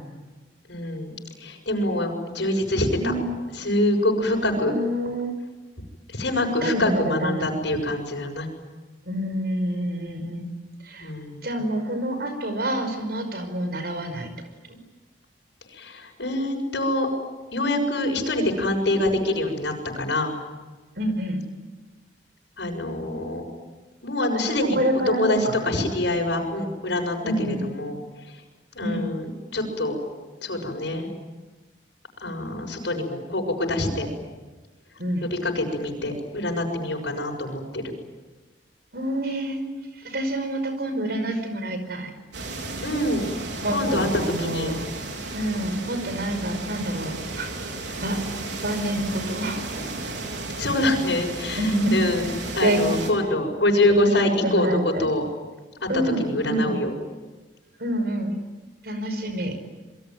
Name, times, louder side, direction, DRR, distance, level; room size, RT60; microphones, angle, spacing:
voice 1, 0.7-3.1 3.5-4.7 6.1-8.5 11.0-11.5 15.7-17.1 17.5-20.3 22.6-23.4 24.0-24.8 25.1-28.0 28.7-29.9 30.4-31.1 32.2-34.1 35.2-37.8 42.8-43.3 43.7-44.1 44.4-44.7 50.6-52.3 52.6-55.2 55.8-55.9 56.2-56.9, left 1 dB, 90° left, 2 dB, 6.9 m, -25 dB
voice 2, 2.9-3.4 4.4-5.3 6.6-7.6 9.1-10.5 10.8-11.1 11.4-14.3 21.0-21.4 24.5-25.5 27.2-27.6 28.8-29.1 35.0-35.2 38.9-39.6 40.0-42.1 43.6-44.7 45.3-47.5 47.9-48.2 48.6-49.7 51.5-53.1 53.9-55.1 55.9-56.8 57.8-58.3 58.8-59.6, right 1 dB, 60° right, 8 dB, 5.4 m, -27 dB
sound 1, 42.3-53.1, right 2 dB, 85° right, 4.7 m, -34 dB
27.5 x 23.0 x 9.4 m, 1.2 s
head